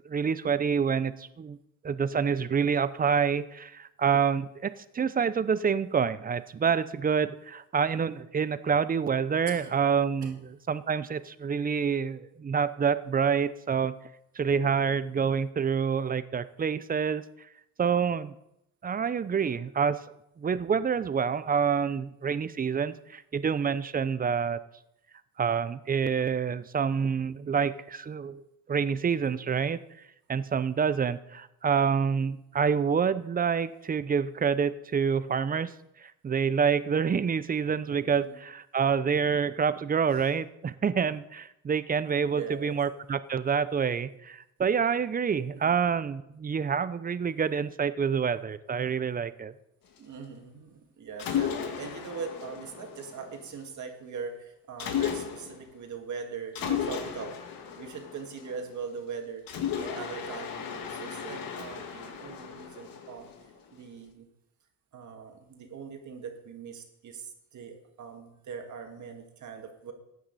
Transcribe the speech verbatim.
really sweaty, when it's the sun is really up high. Um, it's two sides of the same coin. Uh, it's bad, it's good. Uh, in a, in a cloudy weather, um, sometimes it's really not that bright, so it's really hard going through like dark places. So I agree. As with weather as well, on rainy seasons, you do mention that um, eh, some like s- rainy seasons, right? And some doesn't. Um, I would like to give credit to farmers. They like the rainy seasons because uh, their crops grow, right? And they can be able to be more Yes. productive that way. So yeah, I agree. Um, you have a really good insight with the weather. So I really like it. Mm-hmm. Yes, and, and you know what? Um, it's not just. Uh, it seems like we are um, very specific with the weather. Tropical. We should consider as well the weather in other countries. It's like um, maybe isn't um, the um, the only thing that we missed is the um, there are many kind of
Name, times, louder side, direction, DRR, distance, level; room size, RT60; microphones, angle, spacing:
voice 1, 0.0-1.6 1.8-10.4 10.7-13.9 14.4-17.2 17.8-18.3 18.8-20.0 20.4-24.6 25.4-29.8 30.3-35.7 36.0-49.5, right 6 dB, 25° right, 15 dB, 0.6 m, -27 dB
voice 2, 42.3-42.8 45.3-45.7 50.0-57.4 57.8-59.5 59.8-64.3 64.9-69.9, right 5 dB, 50° right, 4 dB, 2.2 m, -41 dB
Mechanisms, 51.2-53.6 54.8-55.7 56.5-58.9 59.5-63.6, left 8 dB, 65° left, 2.0 m, -35 dB
14.5 x 9.5 x 4.2 m, 0.82 s
supercardioid pair, 90°, 37 cm